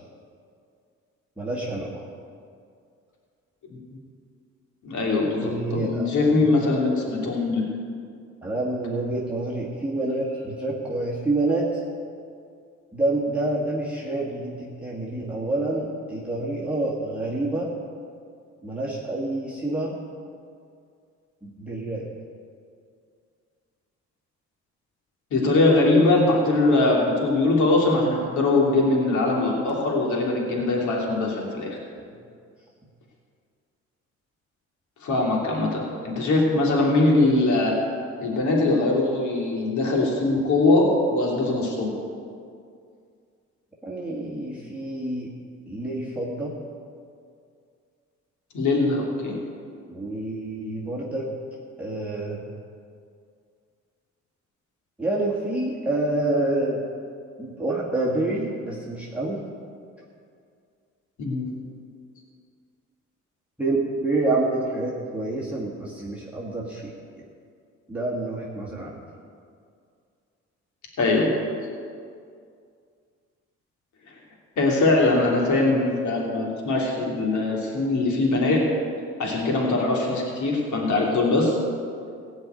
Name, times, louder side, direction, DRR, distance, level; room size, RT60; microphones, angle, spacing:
voice 1, 1.4-2.1 5.4-6.1 6.4-6.5 8.4-11.8 12.9-17.7 18.6-20.0 21.4-22.1 43.8-45.3 45.7-46.5 49.9-51.3 51.8-52.4 55.0-56.8 57.4-59.4 63.6-67.2 67.9-69.0, right 2 dB, 5° right, -6 dB, 2.3 m, -27 dB
voice 2, 4.8-7.6 25.3-31.8 35.0-37.8 38.2-41.9 48.5-49.4 61.2-61.5 71.0-71.3 74.1-74.2 74.6-78.6 79.2-81.6, left 2 dB, 75° left, -2 dB, 3.0 m, -22 dB
16.5 x 5.6 x 9.2 m, 2.3 s
cardioid pair, 90°, 30 cm